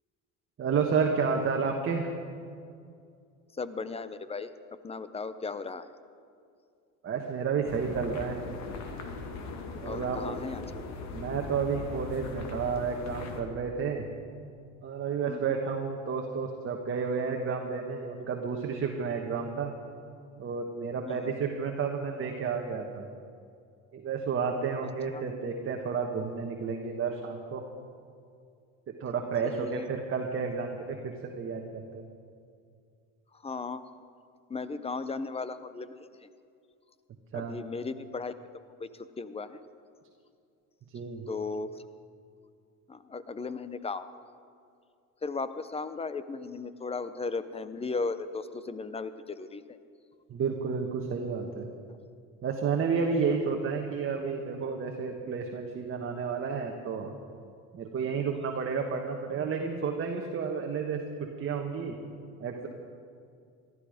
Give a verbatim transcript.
Hello sir, क्या हाल चाल आपके। सब बढ़िया है मेरे भाई। अपना बताओ क्या हो रहा है। बस मेरा भी सही चल रहा है। और और कहाँ हैं आप। आजकल। मैं तो अभी कॉलेज में था, एग्जाम चल रहे थे। और अभी बस हम्म। बैठा हूँ, दोस्त दोस्त सब गए हुए हैं एग्जाम देने, उनका दूसरी शिफ्ट में एग्जाम था। और मेरा पहली हम्म। शिफ्ट में था तो मैं दे के आ गया था। बस वो आते होंगे, अच्छा। फिर देखते हैं, थोड़ा घूमने निकलेंगे इधर शाम को। फिर थोड़ा फ्रेश सही होके है। फिर कल के एग्जाम के लिए फिर से तैयारी करते हैं। हाँ, मैं भी गांव जाने वाला हूँ अगले महीने। अच्छा। अभी मेरी भी पढ़ाई खत्म हो गई, छुट्टी हुआ है। जी तो जी। हाँ, अ- अगले महीने गांव। फिर वापस आऊंगा एक महीने में, थोड़ा उधर फैमिली और दोस्तों से मिलना भी तो जरूरी है। बिल्कुल बिल्कुल सही बात है। बस मैंने भी अभी यही सोचा है कि अभी देखो, जैसे प्लेसमेंट सीजन आने वाला है तो मेरे को यहीं रुकना पड़ेगा, पढ़ना पड़ेगा। लेकिन सोचा है कि उसके बाद पहले जैसे छुट्टियां होंगी,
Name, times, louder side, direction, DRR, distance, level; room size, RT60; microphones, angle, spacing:
voice 1, 0.6-2.1 7.0-8.4 9.8-10.4 11.1-14.1 14.8-19.8 20.4-23.1 23.9-27.6 29.0-32.1 37.3-37.6 40.9-41.3 50.3-51.7 52.4-57.1 57.7-62.0 62.4-62.7, right 5 dB, 35° right, 2 dB, 1.4 m, -31 dB
voice 2, 3.6-4.5 4.8-5.9 9.8-10.6 15.3-15.5 21.1-21.3 25.1-25.2 29.4-29.8 33.4-33.8 34.5-36.3 37.3-38.3 38.8-39.6 41.3-41.7 42.9-44.1 45.2-49.8, left 4 dB, 15° left, 13 dB, 0.8 m, -36 dB
sound 1, 7.7-13.4, left 4 dB, 45° left, 2.0 m, -39 dB
18.0 x 12.5 x 5.1 m, 2.3 s
supercardioid pair, 95°, 37 cm